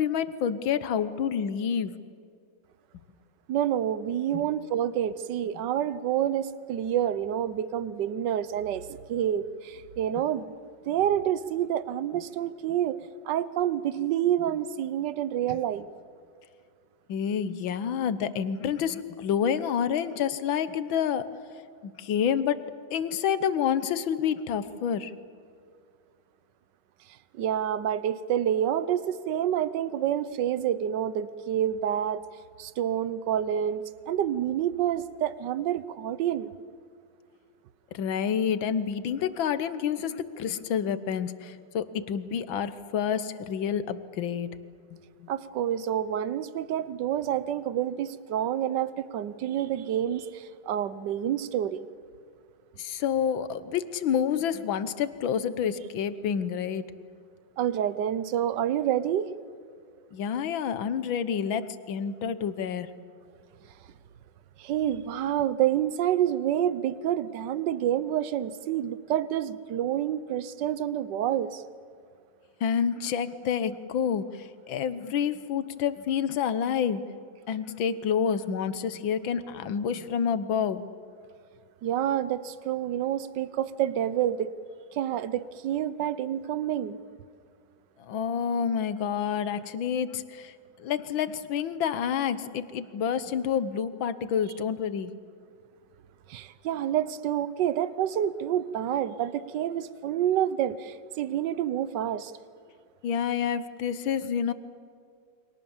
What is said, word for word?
We might forget how to live. No, no, we won't forget. See, our goal is clear, you know, become winners and escape. You know, there it is, see the Ambassador Cave. I can't believe I'm seeing it in real life. Hey, yeah, the entrance is glowing orange just like in the game, but inside the monsters will be tougher. Yeah, but if the layout is the same, I think we'll face it. You know, the cave bats, stone columns, and the minibus, the Amber Guardian. Right, and beating the Guardian gives us the crystal weapons, so it would be our first real upgrade. Of course, so once we get those, I think we'll be strong enough to continue the game's uh, main story. So, which moves us one step closer to escaping, right? Alright then, so are you ready? Yeah, yeah, I'm ready. Let's enter to there. Hey, wow, the inside is way bigger than the game version. See, look at those glowing crystals on the walls. And check the echo. Every footstep feels alive. And stay close. Monsters here can ambush from above. Yeah, that's true. You know, speak of the devil, the ca- the cave bat incoming. Oh my god. Actually, it's let's let's swing the axe. It it burst into a blue particles. Don't worry. Yeah, let's do. Okay, that wasn't too bad, but the cave is full of them. See, we need to move fast. Yeah, yeah. If this is you know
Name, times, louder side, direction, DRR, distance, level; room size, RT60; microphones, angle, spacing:
voice 1, 0.0-1.9 4.3-4.4 15.5-15.6 17.1-21.3 21.8-25.1 37.9-44.5 45.2-45.3 52.8-56.9 60.1-62.9 72.6-77.0 77.5-80.8 88.0-95.1 103.0-104.5, left 8 dB, 80° left, 13 dB, 1.8 m, -28 dB
voice 2, 3.5-10.5 10.9-13.0 13.2-15.9 27.3-32.2 32.6-36.5 45.3-51.8 57.6-59.3 64.6-71.6 81.8-84.5 84.9-87.0 96.3-102.3, right 10 dB, 65° right, 15 dB, 1.4 m, -28 dB
29.5 x 24.0 x 7.2 m, 2.3 s
omnidirectional pair, 2.1 m